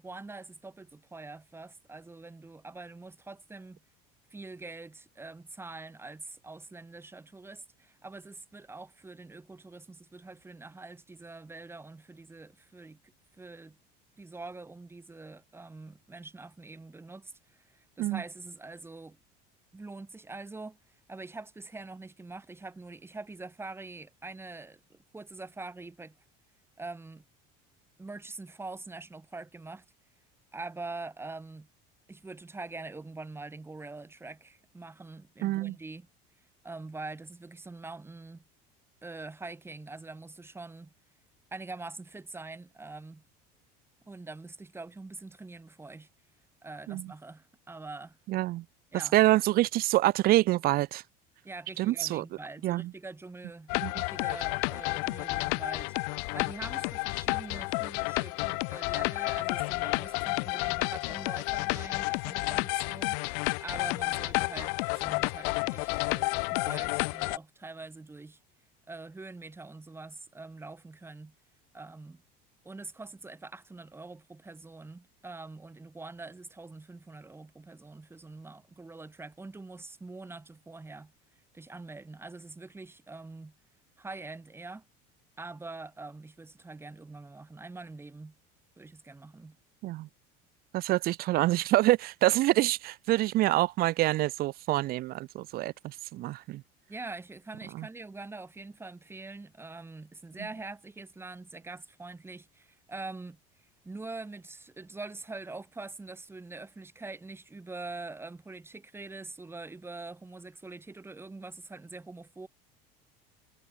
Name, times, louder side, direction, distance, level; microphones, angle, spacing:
voice 1, 0.0-3.8 4.3-13.0 13.4-13.8 14.2-19.2 19.7-26.2 26.8-27.2 28.0-29.8 30.5-31.7 32.1-36.1 36.6-38.4 39.0-40.9 41.5-43.2 44.1-46.1 46.6-48.2 48.9-49.2 51.4-56.0 56.3-68.4 68.9-71.3 71.7-72.2 72.6-81.1 81.5-83.5 84.0-84.9 85.4-88.4 88.8-89.6 96.9-112.5, right 3 dB, 10° right, 3.8 m, -44 dB
voice 2, 35.4-35.8 46.9-47.1 48.3-48.6 49.1-51.0 51.8-52.2 52.6-52.9 53.8-54.0 89.8-90.1 90.7-96.6 97.7-97.9, right 16 dB, 50° right, 0.6 m, -26 dB
sound 1, 53.7-67.4, left 35 dB, 80° left, 0.5 m, -31 dB
supercardioid pair, 125°, 20 cm